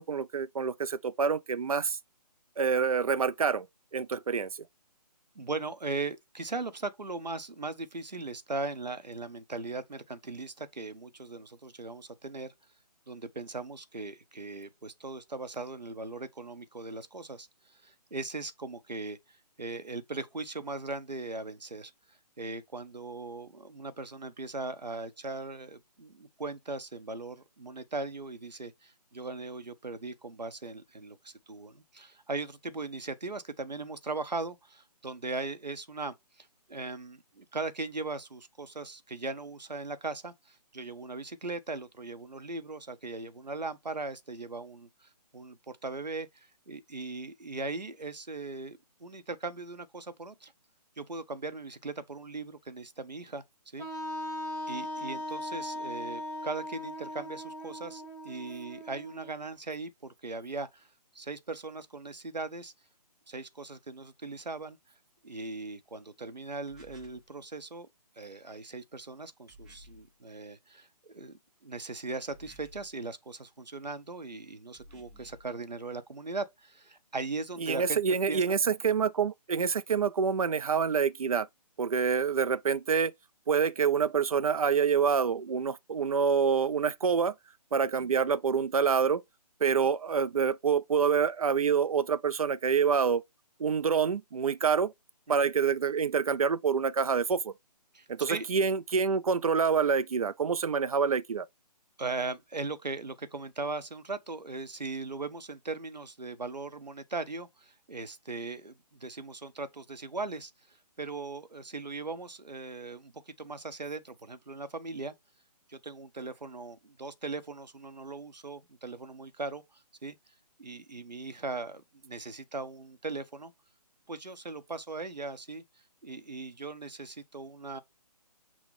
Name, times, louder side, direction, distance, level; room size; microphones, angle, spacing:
voice 1, 0.0-2.0 2.6-3.7 3.9-4.5 77.6-81.5 81.8-83.1 83.5-87.3 87.7-89.2 89.6-93.2 93.6-94.9 95.3-97.5 98.1-101.5, right 6 dB, 60° right, 0.5 m, -27 dB
voice 2, 5.3-12.5 13.1-19.2 19.6-21.9 22.4-45.6 45.8-50.5 51.0-53.4 53.7-53.9 54.7-60.9 61.1-62.7 63.3-64.8 65.2-67.9 68.2-78.0 78.3-78.4 88.0-88.1 95.3-95.5 97.9-98.5 102.0-115.1 115.7-120.2 120.6-123.5 124.1-125.6 126.0-127.8, right 3 dB, 85° right, 0.8 m, -39 dB
Wind instrument woodwind instrument, 53.8-59.6, left 1 dB, 20° left, 1.7 m, -39 dB
sound 1, 66.7-67.3 69.5-70.1 72.3-73.0 74.7-75.5, equal, ahead, 0.6 m, -54 dB
6.2 x 2.2 x 3.4 m
figure-of-eight pair, 140°, 21 cm